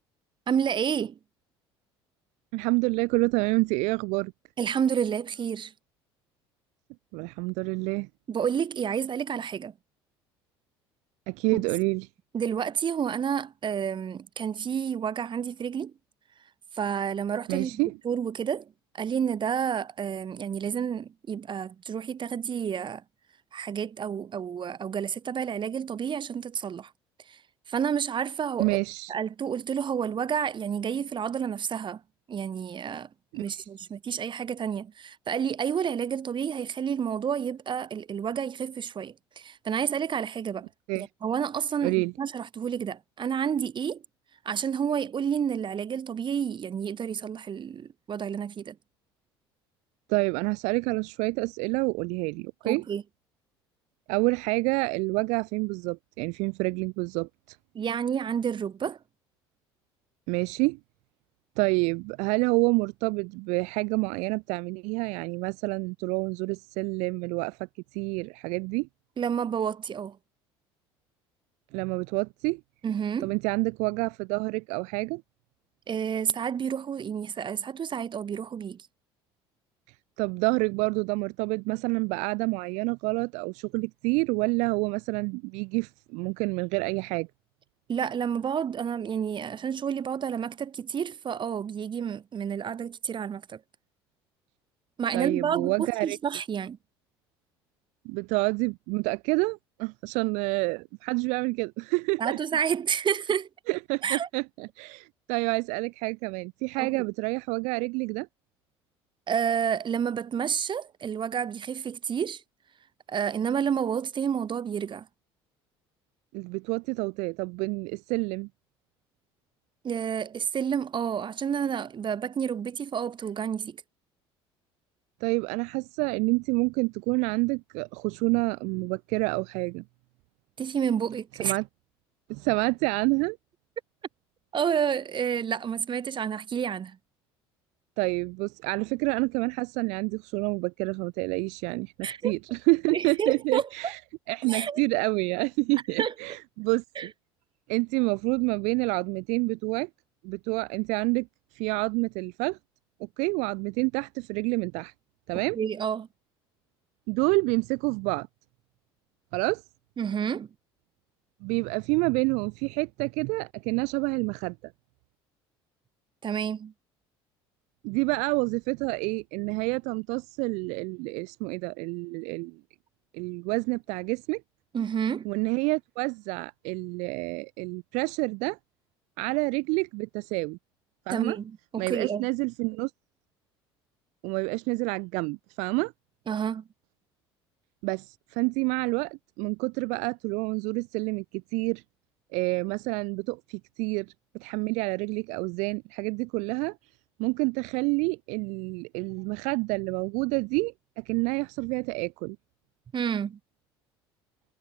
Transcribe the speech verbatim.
عاملة ايه؟ الحمد لله، كله تمام. انتي ايه اخبارك؟ الحمد لله بخير. الحمد لله. بقولك ايه، عايز اسألك على حاجة. اكيد بص، قوليلي. دلوقتي هو انا أم، كان في وجع عندي في رجلي. فلما رحت ماشي. للدكتور وكده قال لي ان ده أم، يعني لازم يبقى تروحي تاخدي آه، حاجات او او او جلسات تبع العلاج الطبيعي عشان تتصلح. فانا مش عارفة، هو ماشي. سألته قلت له هو الوجع يعني جاي في العضلة نفسها يعني آه، مش مش مفيش اي حاجة تانية. فقال لي ايوه، العلاج الطبيعي هيخلي الموضوع يبقى ال- الوجع يخف شوية. فانا عايز اسألك على حاجة بقى. يعني ايه؟ هو انا اصلا اللي قوليلي. انا شرحته لك ده انا عندي ايه عشان هو يقول لي ان العلاج الطبيعي يعني يقدر يصلح الوضع اللي انا فيه ده؟ طيب انا هسألك على شوية اسئلة وقوليها لي، اوكي؟ اوكي. اول حاجة، الوجع فين بالظبط؟ يعني فين في رجلك بالظبط؟ يعني عند الركبة. ماشي. طيب هل هو مرتبط بحاجة معينة بتعمليها؟ يعني مثلا طلوع ونزول السلم، الوقفة كتير، الحاجات دي؟ لما بوطي اه. لما بتوطي؟ طب انتي عندك وجع في ظهرك او حاجة؟ آه، ساعات بيروحوا يعني سا- ساعات وساعات اه بيروحوا بيجي. طب ظهرك برضو ده مرتبط مثلا بقعدة معينة غلط أو شغل كتير، ولا هو مثلا بيجي في ممكن من غير أي حاجة؟ لا، لما بقعد انا يعني عشان شغلي بقعد على مكتب كتير فاه بيجي م- من القعدة كتير على المكتب. مع ان انا طيب بقعد ووجع ببص رجلك، صح يعني. بتقعدي متأكدة؟ عشان آه، محدش بيعمل كده. ساعات وساعات. طيب عايز أسألك حاجة كمان، في حاجة اوكي. بتريح وجع رجلك ده؟ آه، لما بتمشى الوجع بيخف كتير. آه، انما لما بوطي تاني الموضوع بيرجع. بتوطي توطية؟ طب بن- السلم؟ آه، السلم اه عشان انا ب- بتني ركبتي فاه بتوجعني سيكا. طيب أنا حاسة إن انتي ممكن تكون عندك خشونة مبكرة أو حاجة. تفي من بقك. سمعت سمعتي عنها؟ اه. آه، لا ما سمعتش عنها، احكيلي عنها. طيب بص، على فكرة أنا كمان حاسة إن عندي خشونة مبكرة، فما تقلقيش يعني احنا كتير. احنا كتير قوي يعني. بصي، انتي المفروض ما بين العظمتين بتوعك بتوع انتي عندك في عظمة الفخذ، اوكي، وعظمتين تحت في الرجل من تحت، تمام؟ اوكي اه. دول بيمسكوا في بعض، خلاص. مهم. بيبقى في ما بينهم في حتة كده أكنها شبه المخدة. تمام. دي بقى وظيفتها ايه؟ ان هي تمتص ال... ال... اسمه ايه ده ال... ال... الوزن بتاع جسمك، مهم. وان هي توزع البريشر ده على رجلك بالتساوي، فاهمة؟ تمام ما اوكي يبقاش اه. نازل في النص وما يبقاش نازل على الجنب، فاهمة؟ اها. بس فانتي مع الوقت من كتر بقى طلوع ونزول السلم الكتير، آه، مثلا بتقفي كتير، بتحملي على رجلك اوزان، الحاجات دي كلها ممكن تخلي ال- المخدة اللي موجودة دي اكنها يحصل فيها تآكل. امم.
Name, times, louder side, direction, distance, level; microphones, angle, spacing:
voice 1, 0.5-1.2 4.6-5.7 8.3-9.7 11.5-11.6 12.3-15.9 16.7-17.8 18.0-18.7 18.9-23.0 23.5-26.9 27.3-27.4 27.7-28.8 29.1-32.0 32.3-33.1 33.3-40.7 40.9-44.0 44.4-48.7 52.6-53.0 57.7-59.0 69.2-70.2 72.8-73.3 75.9-78.8 87.9-93.6 95.0-96.8 102.2-103.5 104.0-104.3 106.8-107.0 109.3-112.4 113.1-115.1 119.8-123.8 130.6-131.5 134.5-137.0 142.0-142.4 142.9-143.9 144.5-144.8 146.0-146.1 147.0-147.1 155.5-156.1 160.0-160.5 166.2-166.7 174.7-175.3 181.1-182.3 186.3-186.6 202.9-203.4, right 8 dB, 35° right, 1.4 m, -30 dB
voice 2, 2.5-4.3 7.1-8.1 11.3-12.1 17.5-17.9 28.6-29.1 33.3-33.4 40.9-41.1 41.8-42.1 50.1-52.8 54.1-57.6 60.3-60.8 61.6-68.9 71.7-72.6 73.2-75.2 79.9-87.3 95.1-96.2 98.0-102.4 103.7-108.3 116.3-118.5 125.2-129.8 131.4-131.7 132.3-133.4 138.0-141.9 142.2-144.0 144.3-147.1 147.7-149.9 150.2-152.6 153.0-154.9 155.3-155.6 157.1-158.3 159.3-159.6 161.4-164.7 167.8-172.6 173.1-174.4 175.2-178.6 179.2-180.6 181.1-181.4 181.8-182.9 184.2-185.9 187.8-191.8 192.3-194.1 194.4-196.8 197.2-202.4, right 29 dB, 60° right, 0.5 m, -28 dB
hypercardioid pair, 65°, 13 cm